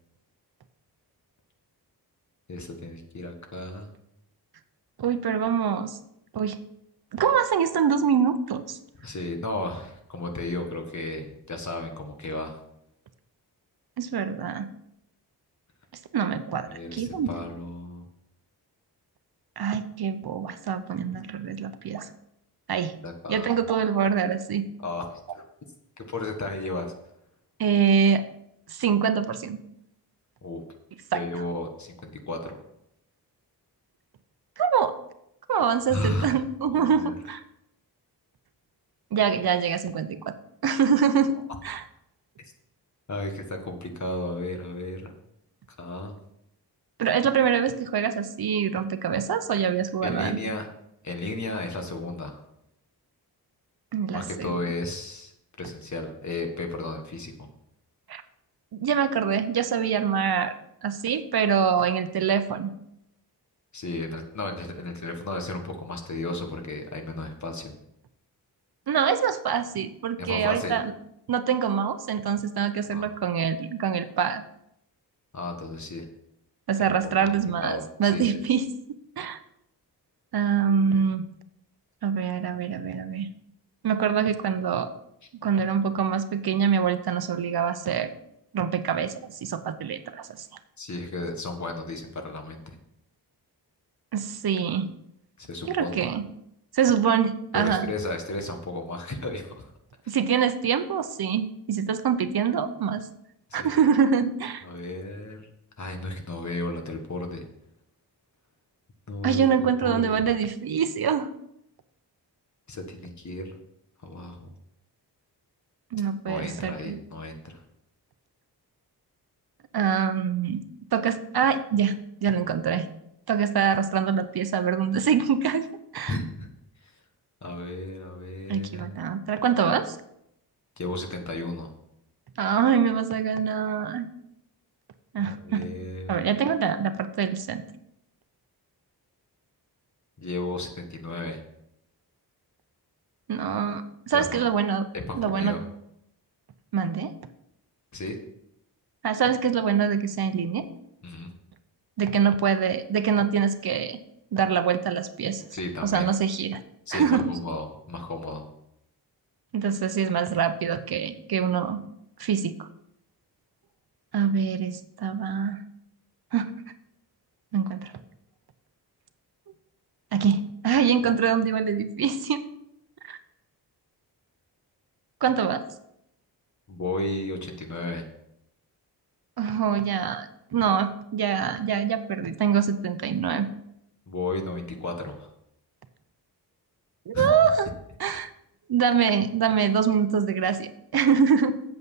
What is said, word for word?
Esto tienes que ir acá. Uy, pero vamos. Uy, ¿cómo hacen esto en dos minutos? Sí, no, como te digo, creo que ya saben cómo que va. Es verdad. Esto no me A cuadra. ver, ¿Aquí este dónde? palo Ay, qué boba. Estaba poniendo al revés la pieza. Ahí. de Ya acá. tengo todo el borde ahora sí. Ah, ¿qué porcentaje llevas? Eh, cincuenta por ciento. Uh, yo Exacto. llevo cincuenta y cuatro. ¿Cómo? ¿Cómo avanzaste tanto? Ya, ya llega a cincuenta y cuatro. Ay, que está complicado. A ver, a ver. Acá. ¿Pero es la primera vez que juegas así rompecabezas o ya habías En jugado antes? línea, en línea es la segunda. La Más que todo segunda. es presencial. Eh, pe- perdón, físico. Ya me acordé, yo sabía armar así, pero en el teléfono. Sí, en el, no, en el, en el teléfono debe ser un poco más tedioso porque hay menos espacio. No, es más fácil, Es más porque fácil. ahorita no tengo mouse, entonces tengo que hacerlo Ah, con el, con el pad. ah, entonces sí. O sea, Un poco arrastrarlo es más, complicado. más Sí, sí. difícil. Am, a ver, a ver, a ver, a ver. Me acuerdo que cuando, cuando era un poco más pequeña, mi abuelita nos obligaba a hacer rompecabezas y sopas de letras, así. Sí, es que son buenos, dicen, para la mente. Sí, Se yo creo supone. que se supone, Pero ajá. estresa, estresa un poco más, creo yo. Si tienes tiempo, sí. Y si estás compitiendo, más. Sí. A ver. Ay, no es que no veo la del borde. Ay, yo No, no el encuentro dónde va el borde. edificio. Esta tiene que ir abajo. No No puede entra ser. ahí, no entra. Am, tocas. Ay, ya, ya lo encontré. Toca estar arrastrando la pieza a ver dónde se encaja. A ver, a Aquí va ver. la otra. ¿Cuánto vas? Llevo setenta y uno. Ay, me vas a ganar. A Ah, a ver, ver. ya tengo la, la parte del centro. Llevo setenta y nueve. No. ¿Sabes qué es lo Epa, bueno? epa, Lo bueno. conmigo. ¿Mandé? ¿Sí? Ah, ¿sabes qué es lo bueno de que sea en línea? Ujú. De que no puede, de que no tienes que dar la vuelta a las piezas. Sí, O sea, no se también. gira. Sí, es más cómodo, más cómodo. Entonces sí es más rápido que, que uno físico. A ver, estaba. No encuentro. Aquí. Ay, encontré dónde iba el edificio. ¿Cuánto vas? Voy ochenta y nueve. Oh, ya. No, ya, ya, ya perdí. Tengo setenta y nueve. Voy noventa y cuatro. Dame, dame dos minutos de gracia.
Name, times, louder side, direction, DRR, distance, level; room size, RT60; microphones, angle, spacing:
voice 1, 2.5-3.9 9.0-12.6 16.7-18.1 23.0-23.5 24.8-25.4 26.0-26.9 30.4-30.6 31.1-32.6 35.9-36.4 36.7-37.1 43.1-45.1 45.8-46.2 50.0-50.7 51.0-52.4 54.1-55.3 55.6-57.5 63.7-67.7 70.2-70.7 72.9-73.0 75.3-76.1 77.2-77.3 77.6-77.8 78.1-78.4 90.8-92.6 95.4-96.1 97.5-99.7 103.6-103.7 104.6-105.5 105.8-107.5 109.1-110.3 112.7-113.6 114.0-114.5 116.3-117.6 126.1-126.5 127.4-128.9 130.8-131.7 135.2-136.2 140.2-141.4 144.1-144.4 144.9-145.6 147.9-148.2 151.0-151.3 155.5-156.1 156.9-158.5 176.7-178.1 184.1-185.3 187.1-187.3, left 2 dB, 45° left, 5 dB, 1.5 m, -33 dB
voice 2, 5.0-6.0 6.3-6.6 7.1-8.8 14.0-14.7 16.1-17.3 19.6-22.1 22.7-22.9 23.3-24.6 27.6-28.2 28.7-29.6 31.1-31.2 34.6-34.9 35.5-37.4 39.1-40.3 40.6-41.4 41.6-41.8 47.0-50.4 53.9-54.6 58.1-58.2 58.7-60.5 60.8-62.7 68.9-70.9 71.3-74.4 76.7-78.7 79.2-79.4 80.3-81.2 82.0-83.3 83.8-84.9 85.4-88.1 88.5-90.5 94.1-94.9 95.6-96.3 96.7-97.9 100.1-103.1 103.5-104.6 109.2-111.3 115.9-117.0 119.7-120.6 120.9-121.9 122.2-122.9 123.3-125.7 125.9-126.2 128.5-130.0 132.4-134.1 135.1-135.7 136.1-137.6 143.3-144.9 145.1-145.6 146.7-147.1 149.0-150.7 152.0-154.0 154.3-155.4 155.8-156.6 156.9-157.3 159.5-161.8 162.2-162.7 164.1-165.6 166.3-166.5 167.5-167.9 170.1-172.4 173.0-173.2 175.2-175.6 179.4-183.5 187.1-187.7 188.0-188.3 188.7-191.5, right 7 dB, 65° right, 11 dB, 0.8 m, -24 dB
8.1 x 7.9 x 5.5 m, 0.77 s
wide cardioid pair, 145°, 40 cm